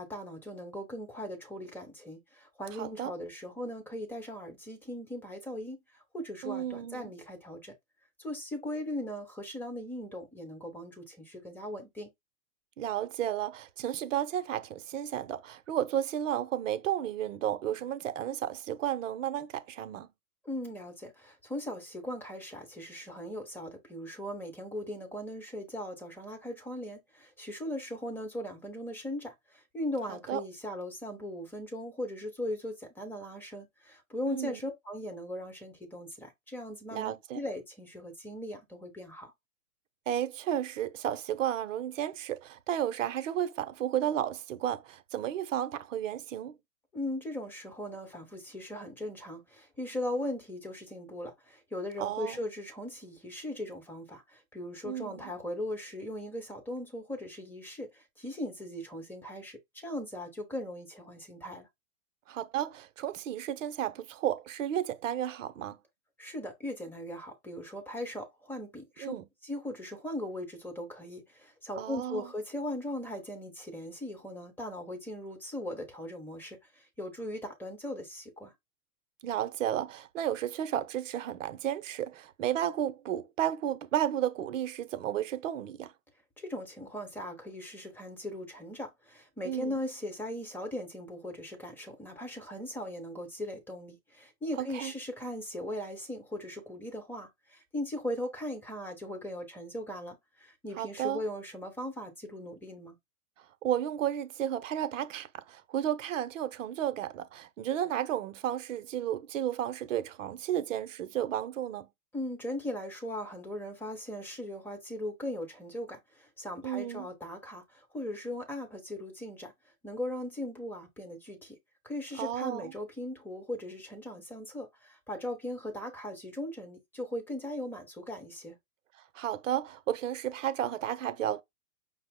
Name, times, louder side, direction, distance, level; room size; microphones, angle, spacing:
voice 1, 0.0-7.7 8.2-12.1 20.4-39.3 46.9-61.7 66.2-69.1 69.4-78.5 86.4-102.9 112.1-119.5 119.8-121.6 121.8-128.6, left 1 dB, 5° left, 1.1 m, -39 dB
voice 2, 2.8-3.1 6.4-7.1 12.8-20.1 30.1-30.4 34.3-34.6 36.9-37.4 40.1-46.6 52.0-52.4 54.8-55.2 62.3-65.8 69.0-69.3 71.8-72.3 79.2-85.9 89.4-89.8 94.6-94.9 100.8-101.2 103.6-111.9 116.6-117.1 122.2-122.7 129.1-131.4, right 11 dB, 60° right, 0.8 m, -33 dB
5.7 x 2.2 x 3.6 m
hypercardioid pair, 130°, 44 cm